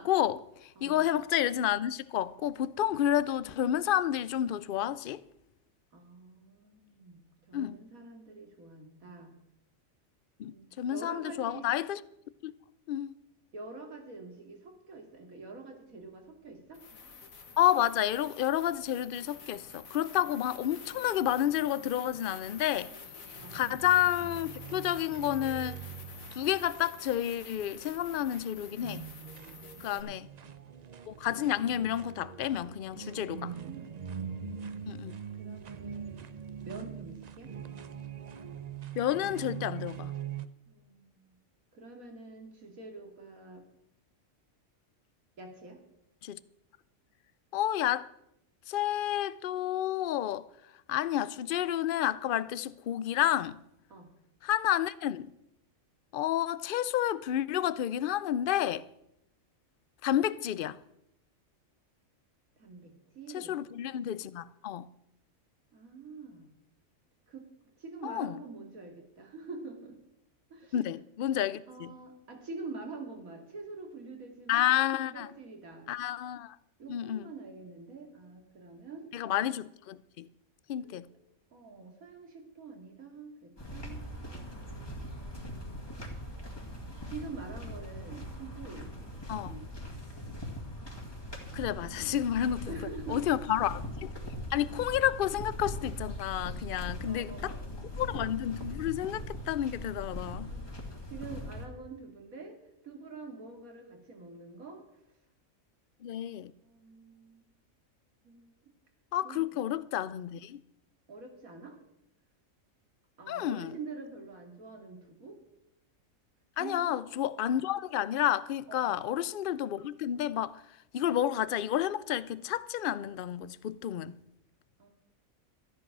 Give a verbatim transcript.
고 이거 해먹자 이러진 않으실 것 같고 보통 그래도 젊은 사람들이 좀 더 좋아하지? 어, 응. 젊은 사람들이 좋아한다. 젊은 여러 사람들 좋아하고 가지, 나이 드신 분들 응. 여러 가지 음식이 섞여 있어. 그러니까 여러 가지 재료가 섞여 있어? 아 맞아 여러, 여러 가지 재료들이 섞여 있어. 그렇다고 막 엄청나게 많은 재료가 들어가진 않은데 어, 가장 대표적인 거는 두 개가 딱 제일 생각나는 재료긴 해. 그 안에 뭐 가진 양념 이런 거 다 빼면 그냥 주재료가. 응, 응. 그러면은 면 음식이야? 면은 절대 안 들어가. 그러면은 주재료가 야채야? 주 어, 야채도 아니야. 주재료는 아까 말했듯이 고기랑 어, 하나는 어, 채소의 분류가 되긴 하는데 단백질이야. 단백질. 채소로 분류는 되지만 어. 아, 그 지금 말한 건 어. 뭔지 알겠다. 근데 뭔지 알겠지? 어, 아 지금 말한 것만 채소로 분류되지만 아, 단백질이다. 아, 응, 응. 이것뿐만 알겠는데, 아 그러면 내가 많이 줬지, 그치? 힌트. 어 서양식도 아니다 그랬지. 지금 말한 거는 두부야. 어. 그래, 맞아. 지금 말한 거 누구야? 어디가 바로 알았지? 아니, 콩이라고 생각할 수도 있잖아. 그냥. 근데 딱 어, 콩으로 만든 두부를 생각했다는 게 대단하다. 지금 말한 건 두부인데 두부랑 무언가를 같이 먹는 거. 그래. 음, 음, 아, 그렇게 음, 어렵지 않은데. 어렵지 않아? 아 응. 어르신들은 별로 안 좋아하는 두부? 아니야, 저 안 좋아하는 게 아니라, 그러니까 어, 어르신들도 먹을 텐데, 막, 이걸 먹으러 가자, 이걸 해 먹자, 이렇게 찾지는 않는다는 거지, 보통은. 어,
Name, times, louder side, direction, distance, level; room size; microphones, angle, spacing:
voice 1, 0.0-5.2 7.5-7.8 10.4-12.0 12.4-12.5 12.9-13.2 17.6-22.9 23.5-25.8 26.3-29.1 29.8-30.3 31.1-33.5 34.9-35.2 39.0-40.1 46.2-46.4 47.5-48.1 48.7-50.5 50.9-53.6 54.4-55.3 56.1-58.9 60.0-60.8 63.3-64.9 68.0-68.4 70.7-71.9 74.5-75.3 75.9-76.6 76.9-77.3 79.1-80.3 80.7-81.1 89.3-89.5 91.5-92.8 93.1-94.1 94.5-97.5 98.0-100.5 106.0-106.5 109.1-110.6 113.3-113.7 116.6-120.6 120.9-124.2, left 11 dB, 60° left, 0.5 m, -30 dB
voice 2, 5.9-9.3 10.4-11.7 13.5-16.8 23.4-23.6 29.8-30.9 33.1-33.2 33.5-34.7 35.3-36.3 36.6-37.5 40.7-41.4 41.7-43.7 45.4-45.8 53.9-54.1 62.6-63.6 65.7-66.5 67.3-67.5 67.8-70.0 70.5-70.8 71.7-74.7 75.0-75.9 76.8-79.1 80.8-81.0 81.5-84.0 84.5-85.9 87.1-88.9 89.5-89.7 91.8-92.0 92.4-93.4 96.8-97.7 100.5-102.6 102.8-104.8 106.6-107.4 108.2-108.6 109.2-109.4 111.1-111.8 113.2-115.4 116.6-116.9 118.7-118.9 124.8-124.9, right 3 dB, 85° right, 2.8 m, -46 dB
sound 1, 16.0-16.1 16.7-30.0, left 5 dB, 80° left, 2.1 m, -49 dB
sound 2, 23.3-40.5, right 8 dB, 45° right, 0.5 m, -43 dB
sound 3, 83.6-101.7, equal, 20° left, 2.0 m, -41 dB
13.5 x 10.0 x 6.0 m
omnidirectional pair, 1.4 m